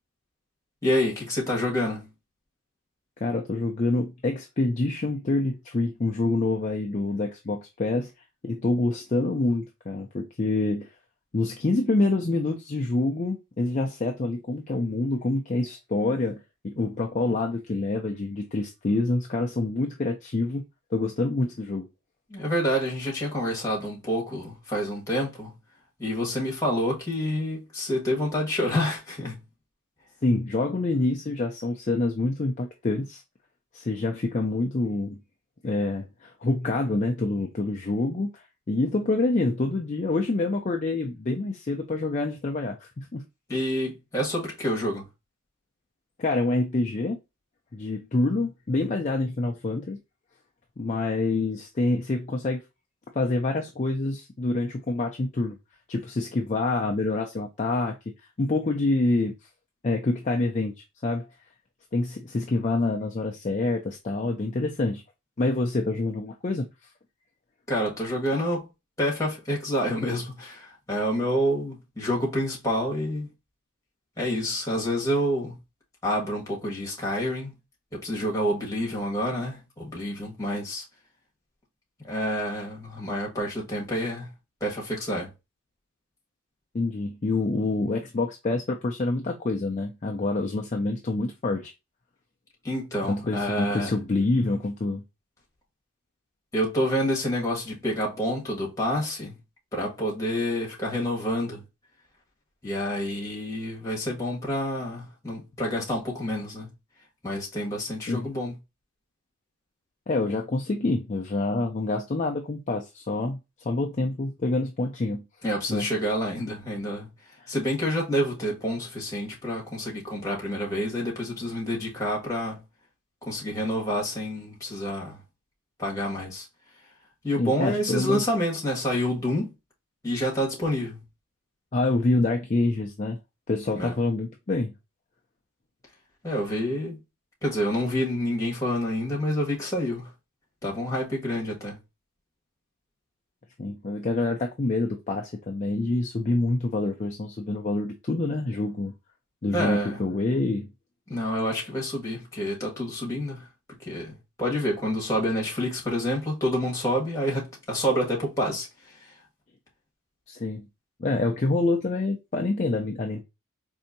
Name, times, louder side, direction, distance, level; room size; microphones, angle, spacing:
voice 1, 0.8-2.1 22.3-25.5 26.0-29.4 43.5-45.0 67.7-68.7 69.0-73.3 74.2-75.6 76.0-77.5 77.9-80.8 82.0-84.3 84.6-85.3 92.6-94.0 96.5-99.3 99.7-101.6 102.6-106.7 107.2-108.5 115.4-117.1 117.5-122.6 123.2-125.2 125.8-126.4 127.2-129.5 130.0-131.0 133.7-133.9 136.2-137.0 137.4-140.1 140.6-141.8 149.5-150.1 151.1-153.5 153.8-158.7 159.0-159.1, equal, 15° left, 1.4 m, -28 dB
voice 2, 3.2-8.1 8.4-10.9 11.3-20.6 20.9-21.9 30.2-33.2 33.7-35.2 35.6-43.2 46.2-47.2 47.7-50.0 50.8-52.6 53.1-55.6 55.9-57.9 58.4-59.4 59.8-61.3 61.9-65.0 65.4-66.7 86.7-91.7 93.0-95.0 108.1-108.3 110.1-115.2 115.7-115.9 127.4-128.2 131.7-133.2 133.5-134.7 143.6-148.9 149.4-150.7 160.3-160.7 161.0-163.2, left 2 dB, 35° left, 0.4 m, -26 dB
4.3 x 2.7 x 2.6 m
head